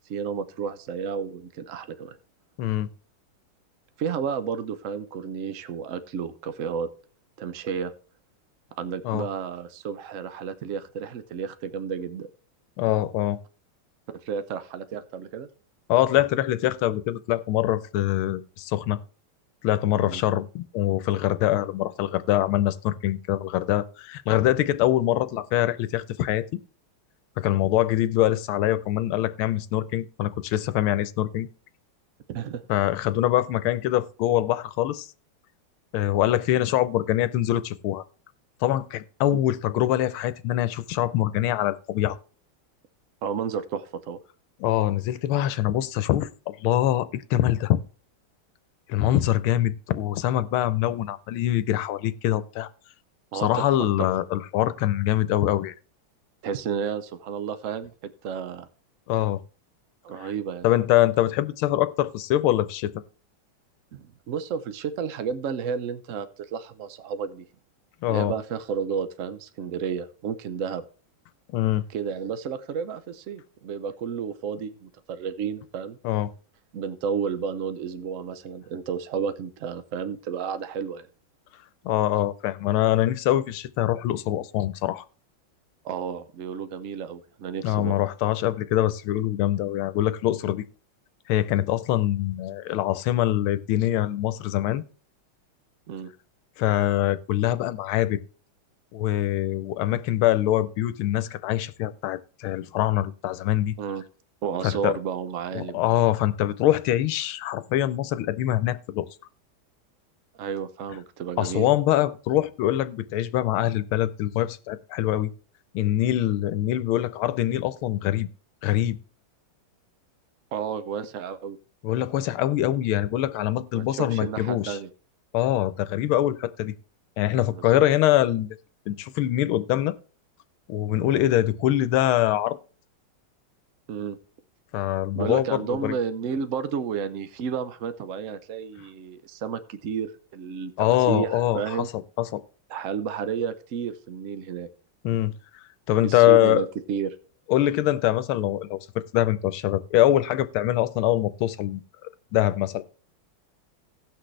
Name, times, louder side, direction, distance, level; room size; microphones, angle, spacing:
voice 1, 0.1-2.2 4.0-6.9 7.4-7.9 8.8-12.3 14.1-15.5 20.0-20.2 32.3-32.6 39.3-39.4 43.2-44.2 53.3-53.7 54.0-54.1 56.4-58.7 60.0-60.7 63.9-67.4 68.1-70.8 71.9-76.0 76.7-81.1 85.8-87.9 95.9-96.1 103.8-104.0 104.4-105.8 110.4-111.7 120.5-121.6 123.7-124.9 127.5-127.9 133.9-134.2 135.1-141.9 142.7-144.7 146.0-147.1, right 7 dB, 85° right, 0.6 m, -31 dB
voice 2, 2.6-2.9 9.0-9.3 12.8-13.4 15.9-19.0 19.6-26.4 27.4-31.5 32.7-35.1 35.9-38.0 38.6-42.2 44.6-47.8 48.9-52.7 53.4-55.7 59.1-59.4 60.6-62.9 68.0-68.3 71.5-71.8 76.0-76.3 81.8-85.0 87.6-90.7 91.3-94.8 96.6-98.2 98.9-103.8 104.6-105.0 105.5-109.1 111.4-115.3 115.7-118.3 118.6-119.0 121.8-124.8 125.3-126.7 127.2-128.6 128.9-130.0 130.7-132.6 134.7-135.9 140.8-142.4 145.0-145.3 145.9-146.7 147.5-151.8 152.3-152.8, left 13 dB, 85° left, 1.5 m, -24 dB
17.5 x 6.1 x 3.2 m
omnidirectional pair, 2.3 m